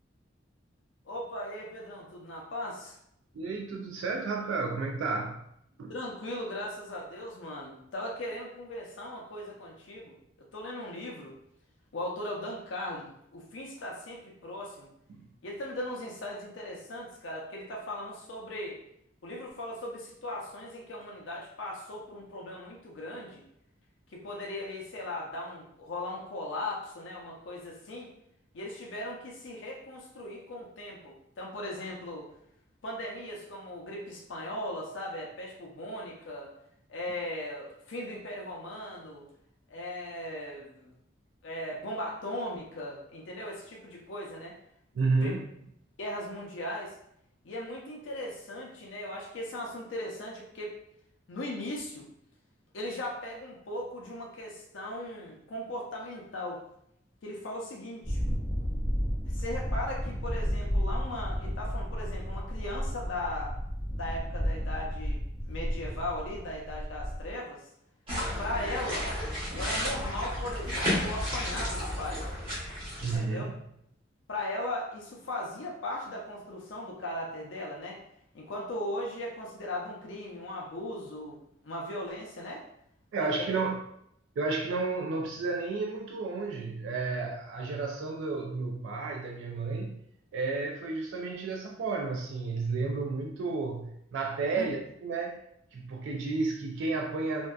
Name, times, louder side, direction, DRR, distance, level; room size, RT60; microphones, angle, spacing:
voice 1, 1.1-2.9 5.9-10.2 10.5-11.3 11.9-14.9 15.4-18.8 19.2-23.4 24.1-28.1 28.5-32.2 32.8-36.5 36.9-39.3 39.7-40.9 41.4-44.5 45.2-45.4 46.0-46.9 47.4-50.7 51.3-52.1 52.7-56.6 57.2-58.2 59.3-63.6 63.9-65.2 65.4-67.6 68.4-69.1 69.5-72.2 73.0-73.5 74.3-78.0 78.3-81.4 81.6-82.6 83.1-83.6 94.5-94.8, left 1 dB, 70° left, -2 dB, 0.5 m, -38 dB
voice 2, 3.3-5.4 5.8-6.0 15.1-15.3 45.0-45.5 73.0-73.6 83.1-83.8 84.4-90.0 90.3-95.4 95.7-97.5, right 3 dB, 70° right, 0 dB, 0.3 m, -32 dB
sound 1, 58.0-67.3, equal, 10° left, 0.4 m, -32 dB
sound 2, 68.1-73.2, equal, 30° right, 0.9 m, -32 dB
2.6 x 2.2 x 2.3 m, 0.74 s
head